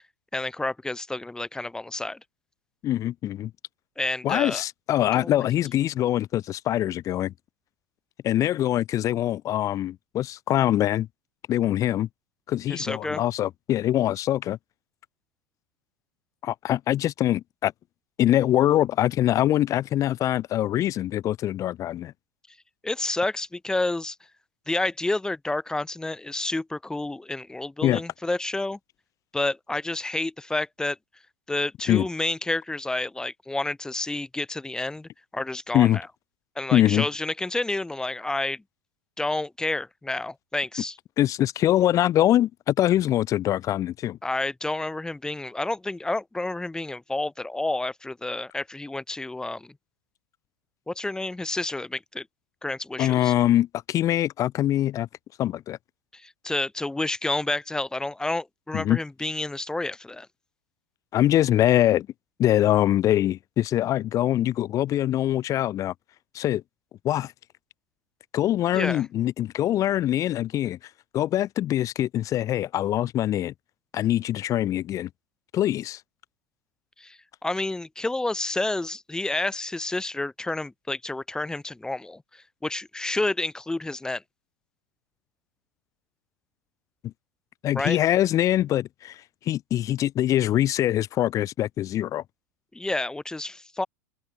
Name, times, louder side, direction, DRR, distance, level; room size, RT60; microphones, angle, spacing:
voice 1, 0.3-2.2 4.0-4.6 5.1-5.4 12.7-13.2 22.8-24.2 24.7-28.8 29.3-31.0 31.5-36.0 36.6-38.6 39.2-40.9 44.2-49.7 50.9-52.3 52.6-53.3 56.1-60.3 68.7-69.0 77.0-84.2 87.7-88.0 92.7-93.9, left 2 dB, 5° left, 3.6 m, -29 dB
voice 2, 2.8-3.5 4.2-7.3 8.2-11.1 11.5-12.1 12.5-14.6 16.4-17.7 18.2-22.1 27.8-28.0 31.9-32.1 35.7-36.0 36.7-37.1 41.2-44.2 53.0-55.1 55.4-55.8 58.7-59.0 61.1-62.1 62.4-65.9 66.3-66.6 67.0-67.3 68.3-70.8 71.1-73.5 73.9-75.1 75.5-76.0 87.0-87.1 87.6-92.2, left 13 dB, 35° left, 5.0 m, -23 dB
open air
figure-of-eight pair, 90°, 10 cm